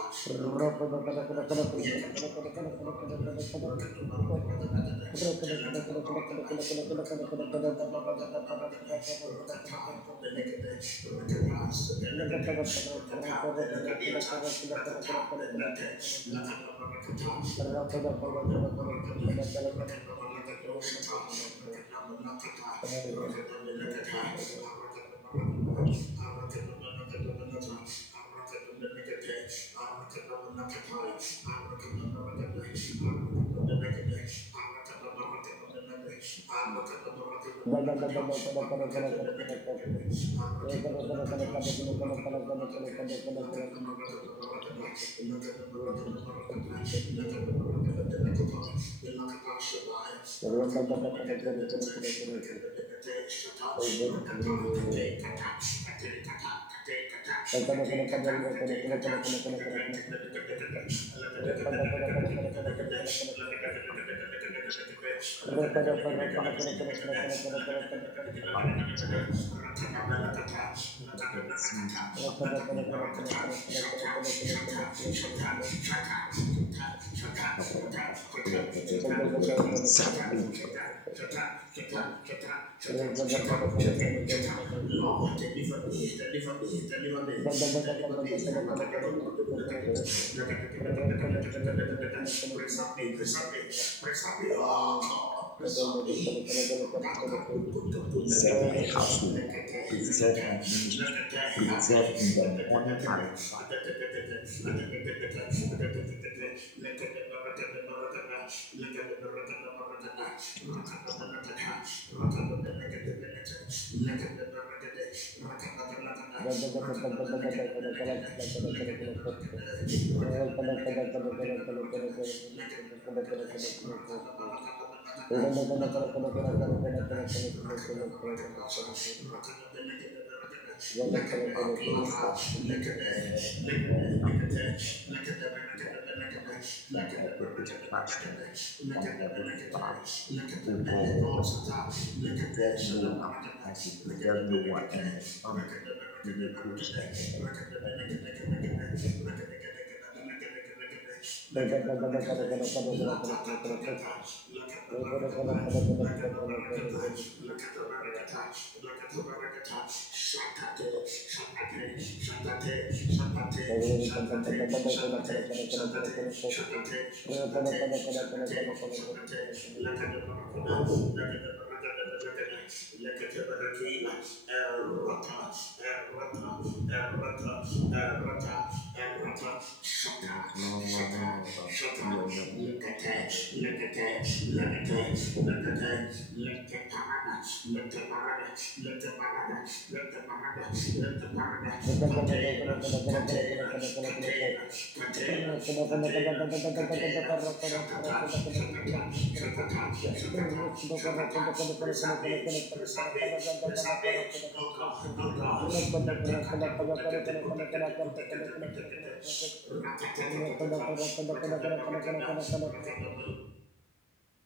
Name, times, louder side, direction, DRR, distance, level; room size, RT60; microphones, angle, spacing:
voice 1, 0.0-3.9 4.3-4.7 5.1-10.2 12.1-16.7 17.6-20.1 20.5-21.8 22.8-23.4 23.7-24.0 24.3-24.7 36.7-36.8 37.7-40.0 40.6-44.5 44.8-44.9 45.7-46.1 46.5-46.6 47.2-47.4 47.9-48.3 50.4-52.6 53.8-55.4 57.5-60.6 61.3-63.7 65.4-68.5 69.4-69.5 69.8-69.9 70.3-70.4 70.7-70.8 72.2-75.7 78.9-79.9 80.3-80.5 81.1-81.2 82.9-84.9 85.2-85.3 85.9-86.0 87.4-89.8 90.8-93.8 94.5-95.1 95.6-97.6 98.5-99.7 116.4-119.6 120.1-124.5 125.3-129.4 130.9-132.8 151.5-154.0 154.9-157.3 157.8-158.2 163.7-166.8 167.3-169.8 170.5-170.6 191.8-194.5 195.2-199.9 200.3-204.2 204.6-209.8 210.2-213.3, right 1 dB, 5° right, 1 dB, 0.4 m, -36 dB
voice 2, 10.3-10.9 11.2-11.8 12.5-12.8 13.3-14.4 15.0-16.4 17.2-17.3 18.4-18.6 21.1-21.4 24.1-24.3 25.3-25.4 25.8-25.9 29.3-29.4 29.8-29.9 30.9-31.0 33.7-33.8 36.5-36.6 41.6-41.7 45.2-45.3 47.1-47.2 47.5-47.7 48.4-48.5 49.0-49.2 49.6-49.7 52.0-52.1 53.1-53.2 53.6-54.2 54.9-55.1 55.4-55.7 56.4-56.5 56.9-57.0 57.3-57.6 57.9-58.0 58.3-58.4 58.7-58.8 59.1-59.4 59.7-59.8 60.9-61.5 62.1-62.3 63.1-63.2 65.0-65.3 67.1-67.2 67.5-67.6 68.6-68.7 69.1-69.2 69.8-70.2 70.5-70.9 71.9-72.0 73.3-73.4 73.7-74.8 75.4-76.5 77.4-77.5 77.9-78.0 80.1-80.3 81.4-81.5 81.9-82.0 83.5-84.5 84.8-86.1 86.3-87.7 88.2-88.7 89.1-89.2 89.5-89.6 90.1-90.4 91.2-91.4 92.3-92.6 93.0-93.3 93.7-94.1 94.4-95.3 95.7-96.7 97.0-97.1 97.5-97.6 98.2-99.1 99.7-100.1 100.4-101.1 101.3-102.3 104.6-104.8 105.3-105.4 106.4-106.5 112.2-112.4 113.7-114.1 119.9-120.2 123.6-123.7 126.5-126.8 127.3-127.4 129.0-129.1 129.8-129.9 131.0-131.2 131.4-131.5 131.8-135.2 136.9-137.0 138.6-138.7 139.4-139.5 140.1-140.2 140.9-142.3 142.6-142.9 152.4-152.5 152.9-153.0 154.0-154.1 155.4-156.1 156.9-157.0 158.3-158.4 159.7-159.8 160.1-160.3 160.8-161.0 161.8-161.9 162.4-162.8 163.1-163.2 163.5-163.7 164.5-164.6 165.3-165.4 166.9-167.0 167.7-167.8 168.5-168.6 169.3-169.4 169.8-170.1 170.6-171.2 173.0-173.1 173.8-174.1 174.5-175.4 175.8-175.9 176.9-177.0 177.4-178.1 178.4-178.6 179.0-179.5 179.8-181.3 181.7-182.7 183.0-183.7 183.9-186.0 186.3-186.5 187.6-188.3 188.8-188.9 189.9-190.0 190.7-191.1 191.3-191.7 192.0-192.9 193.3-193.7 194.2-194.6 195.0-195.4 196.0-196.3 196.9-197.2 198.1-198.6 199.1-199.2 199.7-199.8 200.5-200.6 201.3-201.4 202.0-202.4 203.1-203.3 204.0-204.2 204.8-204.9 205.2-206.3 209.3-209.8 210.2-210.3 211.0-211.1 212.2-212.3, equal, 50° right, -4 dB, 2.4 m, -33 dB
voice 3, 65.7-66.9 67.1-67.3 68.4-68.7 70.2-70.3 71.1-72.3 72.7-73.5 77.4-77.8 78.2-80.5 84.1-84.2 88.6-88.8 89.8-90.3 91.0-91.1 97.1-97.4 98.1-99.6 99.9-101.0 101.6-103.6 110.8-111.3 116.0-116.1 131.5-132.4 132.6-134.3 135.8-135.9 136.9-138.4 138.9-140.0 140.7-141.3 142.2-143.3 143.6-145.7 146.2-147.4 147.8-147.9 158.2-158.3 160.9-161.0 178.3-178.4 180.2-181.7 182.0-182.6 183.1-183.8 184.4-184.5, left 4 dB, 85° left, 6 dB, 0.8 m, -33 dB
6.8 x 4.1 x 5.6 m, 0.81 s
head